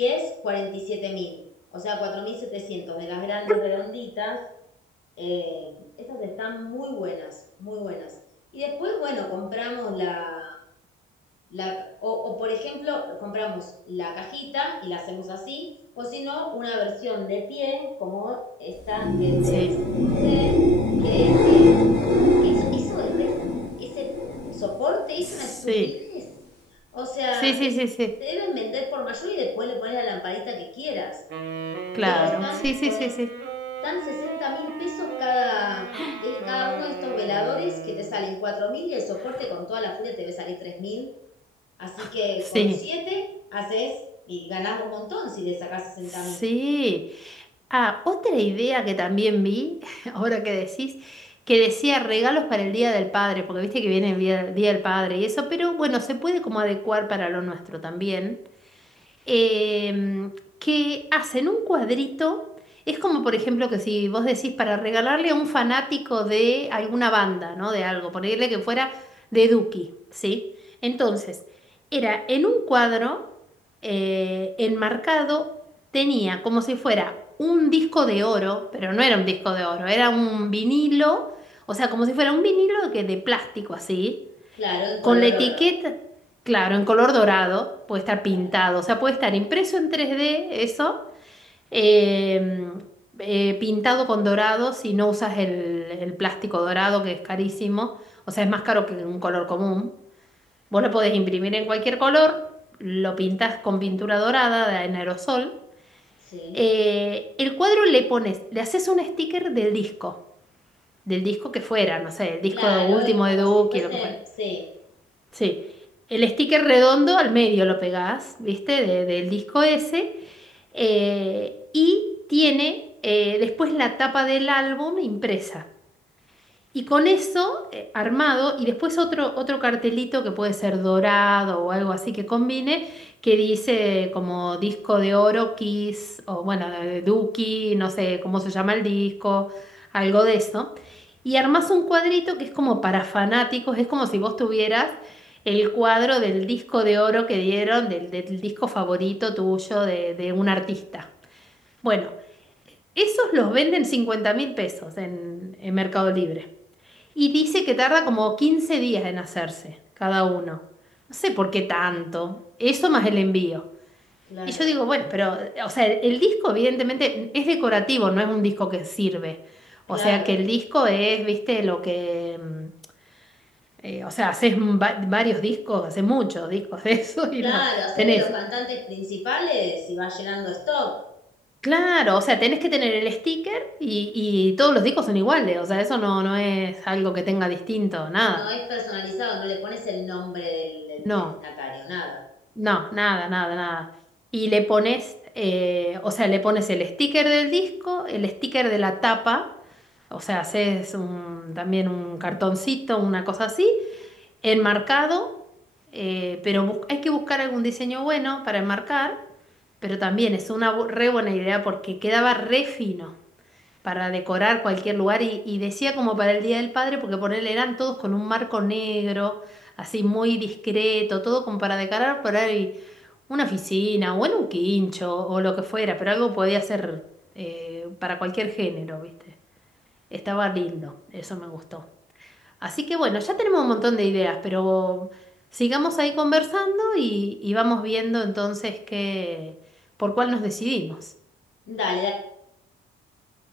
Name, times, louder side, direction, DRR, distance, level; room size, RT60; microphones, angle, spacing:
voice 1, 0.0-1.4 1.7-4.4 5.2-8.1 8.5-10.6 11.5-15.7 16.0-19.6 20.0-20.6 21.0-22.1 22.4-23.4 23.8-26.2 26.9-27.7 28.2-31.2 32.0-33.1 33.8-35.9 36.2-41.1 41.8-43.2 43.5-44.0 44.3-46.4 84.6-85.6 88.3-88.4 106.3-106.6 112.5-114.6 164.3-164.7 169.9-170.3 177.4-180.9 188.3-191.1 191.4-192.2 241.7-242.1, left 3 dB, 75° left, 1 dB, 1.1 m, -29 dB
sound 1, 18.9-24.7 25.0-25.6 32.6-32.7, left 2 dB, 55° left, 1.2 m, -20 dB
voice 2, 27.4-28.1 31.9-33.3 35.9-36.2 42.0-42.1 42.5-42.8 46.4-47.4 47.7-58.4 59.3-60.3 60.6-62.4 62.9-69.0 69.3-69.9 70.2-70.4 70.8-71.3 71.9-73.2 73.8-75.5 75.9-77.1 77.4-81.2 81.7-84.1 85.0-85.9 86.5-91.0 91.3-91.4 91.7-92.8 93.2-97.9 98.3-99.9 100.7-102.4 102.8-105.5 106.5-110.2 111.1-114.1 115.3-115.6 116.1-122.0 122.3-125.6 126.7-151.1 151.8-152.1 153.0-156.5 157.2-159.8 160.0-160.6 161.1-163.6 164.5-169.4 169.9-172.7 173.8-177.6 178.0-178.2 181.6-188.5 191.0-191.3 192.6-193.9 194.3-195.1 195.4-199.4 200.1-204.1 204.4-205.3 205.9-209.2 209.8-213.1 213.8-219.3 219.8-222.7 223.3-227.0 227.4-229.1 230.1-231.8 232.6-235.1 235.5-239.5 240.0-241.0, equal, ahead, 6 dB, 0.4 m, -22 dB
Wind instrument woodwind instrument, 31.3-38.2, right 6 dB, 60° right, 0.8 m, -34 dB
5.2 x 3.7 x 2.5 m, 0.74 s
cardioid pair, 90°, 20 cm